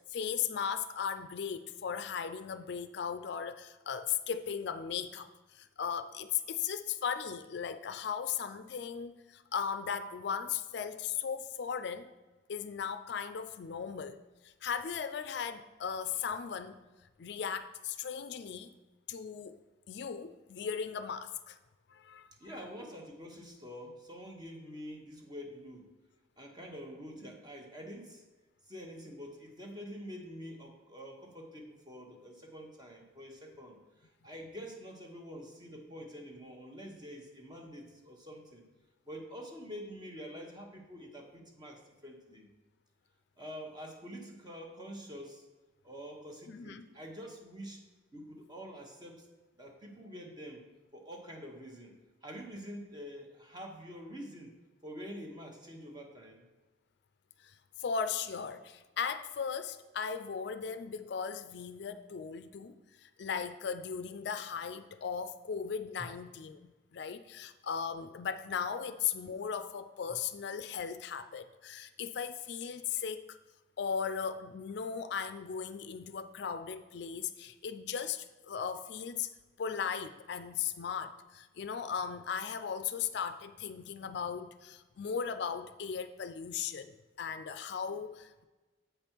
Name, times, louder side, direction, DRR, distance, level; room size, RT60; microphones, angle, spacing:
voice 1, 0.1-12.1 12.5-14.2 14.4-16.8 17.2-18.7 19.1-19.6 19.9-21.6 21.9-22.3 46.5-46.9 57.4-73.2 73.8-79.3 79.6-86.9 87.2-88.4, left 7 dB, 60° left, 10 dB, 0.4 m, -37 dB
voice 2, 22.4-25.9 26.4-28.3 28.6-38.6 39.0-42.5 43.4-45.5 45.8-47.8 48.1-49.3 49.6-50.6 50.9-56.5, equal, 20° right, 2 dB, 1.1 m, -46 dB
8.0 x 5.2 x 4.5 m, 1.2 s
head